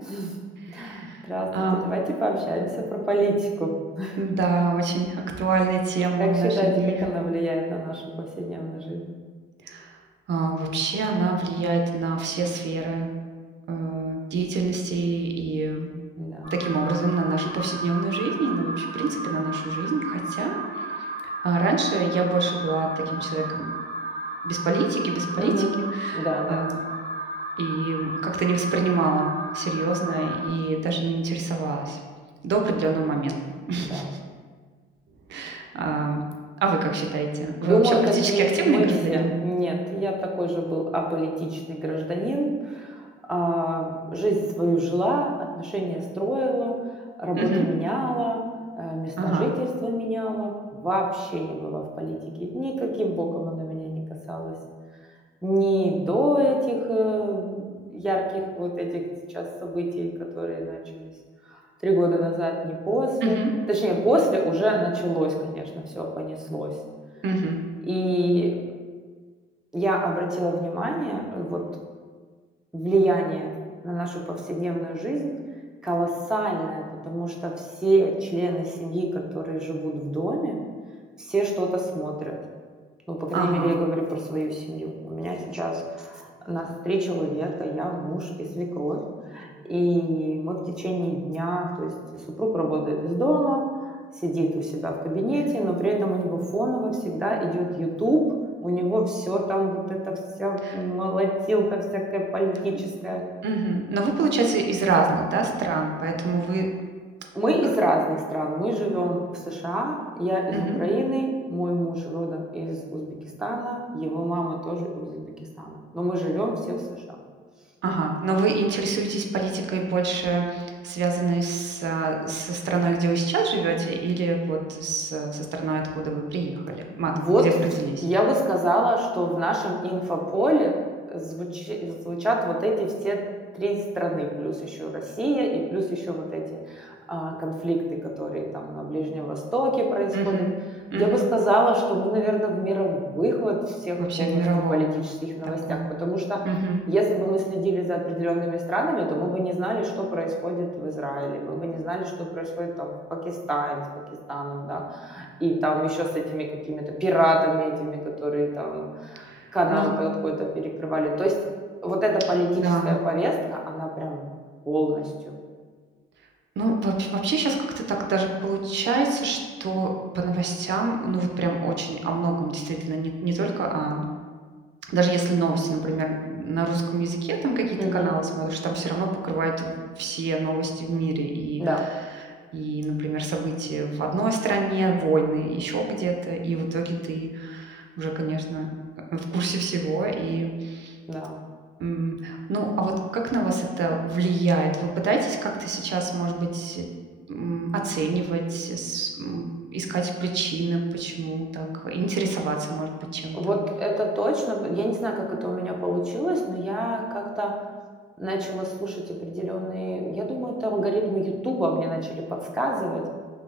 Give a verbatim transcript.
Здравствуйте, А, давайте пообщаемся про политику. да, очень актуальная тема Как в наши считаете, как дни. она влияет на нашу повседневную жизнь? А, вообще она влияет на все сферы, э, деятельности и Да. таким образом на нашу повседневную жизнь и, ну, вообще, в принципе, на нашу жизнь. Хотя, а, раньше я больше была таким человеком без политики, без Мгм. политики, Да, да. а, и как-то не воспринимала серьезно и даже не интересовалась до определенного момента. Да. А, а вы как считаете? Вы вообще Думаю, как политически мы активный мы все. гражданин? Нет, я такой же был аполитичный гражданин. А, жизнь свою жила, отношения строила, работу Мгм. меняла, э, места Ага. жительства меняла. Вообще не была в политике. Никаким боком она меня не касалась. Ни до этих, э, ярких вот этих сейчас событий, которые начались три года назад, ни после. Мгм. Точнее, после уже началось, конечно, всё понеслось. Мгм. И я обратила внимание, вот влияние на нашу повседневную жизнь колоссальное, потому что все члены семьи, которые живут в доме, все что-то смотрят. Ну, по крайней мере, я Ага. говорю про свою семью. У меня сейчас нас три человека: я, муж и свекровь. И мы в течение дня, то есть супруг работает из дома, сидит у себя в кабинете, но при этом у него фоново всегда идет "Ютуб". У него всё там, вот эта вся молотилка всякая политическая. Мгм. Но вы, получается, из разных, да, стран, поэтому вы Мы из разных стран. Мы живем в США, я из Мгм. Украины, мой муж родом из Узбекистана, его мама тоже из Узбекистана, но мы живем все в США. Ага, но вы интересуетесь политикой больше, связанной со со страной, где вы сейчас живете, или вот с со страной, откуда вы приехали, ма где Вот вы родились? я бы сказала, что в нашем инфополе звучи звучат вот эти все три страны, плюс еще Россия и плюс еще вот эти, а, конфликты, которые там на Ближнем Востоке происходят. Мгм. Я бы Мгм. сказала, что мы, наверно, в мировых вот всех Вообще в полностью мировом политических новостях, таком. потому что Мгм. если бы мы следили за определенными странами, то мы бы не знали, что происходит в Израиле, мы бы не знали, что происходит там в Пакистане, с Пакистаном, да, и там еще с этими какими-то пиратами этими, которые там канал Ну какой-то перекрывали. То есть вот эта политическая Да. повестка, она прям полностью. Ну, вообщ вообще щас как-то так даже получается, что по новостям, ну, вот прям очень о многом действительно, не не только о даже если новости, например, на русском языке, там какие-то Мгм. каналы смотришь, там всё равно покрывают все новости в мире. И Да. и, например, события в одной стране, войны еще где-то, и в итоге ты уже, конечно, э, в курсе всего. И, Да. м, ну, а вот как на вас это влияет? Вы пытаетесь как-то сейчас, может быть, м, оценивать, с м, искать причины, почему так, интересоваться, может быть, чем-то? Вот это точно. П я не знаю, как это у меня получилось, но я как-то начала слушать определенные, я думаю, это алгоритмы "Ютуба" мне начали подсказывать.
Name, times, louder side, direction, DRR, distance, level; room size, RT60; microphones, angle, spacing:
voice 1, 0.1-0.4 0.7-4.2 6.2-9.1 16.2-16.6 25.4-25.7 26.1-26.7 33.7-34.2 37.6-46.8 47.2-48.4 48.8-50.5 50.8-54.0 54.3-54.5 55.4-59.0 59.3-60.1 60.3-61.1 61.5-63.4 63.6-66.7 67.9-68.6 69.7-71.6 72.7-73.5 73.8-75.3 75.8-80.6 81.2-82.4 83.1-89.0 89.3-98.3 98.6-103.2 107.3-113.1 113.4-115.3 115.6-116.8 127.1-127.5 128.0-130.8 131.1-133.2 133.5-140.5 141.0-144.4 144.7-146.5 146.9-153.8 154.3-161.4 161.8-164.3 164.7-165.3 177.8-178.1 181.6-181.9 191.1-191.4 203.3-207.6 208.2-213.1, right 1 dB, 5° right, -1 dB, 0.4 m, -26 dB
voice 2, 0.7-1.3 1.5-1.9 4.2-7.0 9.6-10.0 10.3-13.1 13.7-15.9 16.5-23.7 24.4-25.6 25.9-26.8 27.6-32.0 32.4-33.4 33.7-34.2 35.3-36.2 36.6-39.3 47.3-47.7 49.2-49.5 63.2-63.5 67.2-67.6 83.3-83.8 100.6-100.8 103.4-106.7 110.5-110.8 117.8-128.1 140.1-140.5 140.9-141.2 144.0-144.9 145.4-145.9 146.4-146.8 159.2-159.9 162.6-163.0 166.6-174.1 174.9-181.8 182.2-188.7 189.1-191.0 191.8-196.9 197.3-203.6, right 3 dB, 65° right, 3 dB, 0.4 m, -26 dB
Alarm, 16.4-30.5, right 2 dB, 30° left, 1.3 m, -33 dB
3.8 x 2.7 x 2.5 m, 1.5 s
cardioid pair, 90°, 20 cm